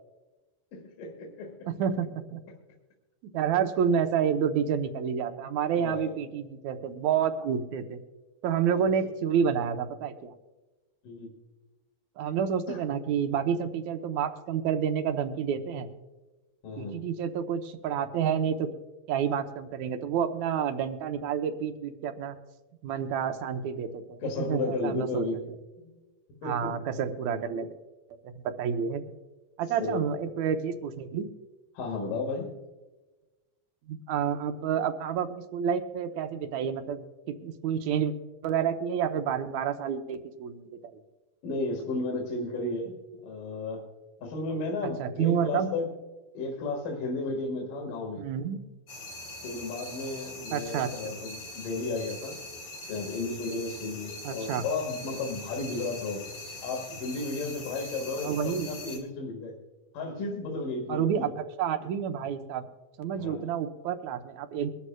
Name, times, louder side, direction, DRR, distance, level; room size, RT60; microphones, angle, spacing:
voice 1, 0.7-1.6 5.8-6.1 11.0-11.3 12.7-12.8 16.6-17.0 24.2-25.4 25.8-26.0 26.4-26.9 29.8-30.0 31.7-32.6 41.4-43.8 44.2-46.0 46.3-48.2 49.4-52.4 52.9-56.2 56.6-59.5 59.9-61.3 63.1-63.5, left 3 dB, 70° left, 0 dB, 3.2 m, -33 dB
voice 2, 1.7-2.4 3.3-8.0 8.4-10.3 12.2-15.9 16.8-18.7 19.1-22.4 22.8-25.2 26.4-27.7 28.2-29.0 29.6-31.3 33.9-38.1 38.4-41.0 44.8-45.7 48.2-48.6 50.5-51.1 54.2-54.7 58.2-58.7 60.9-62.6 63.0-64.7, right 8 dB, 70° right, 6 dB, 1.9 m, -29 dB
sound 1, 48.9-59.0, left 2 dB, 90° left, 5.2 m, -42 dB
23.5 x 13.0 x 2.3 m, 1.2 s
omnidirectional pair, 4.1 m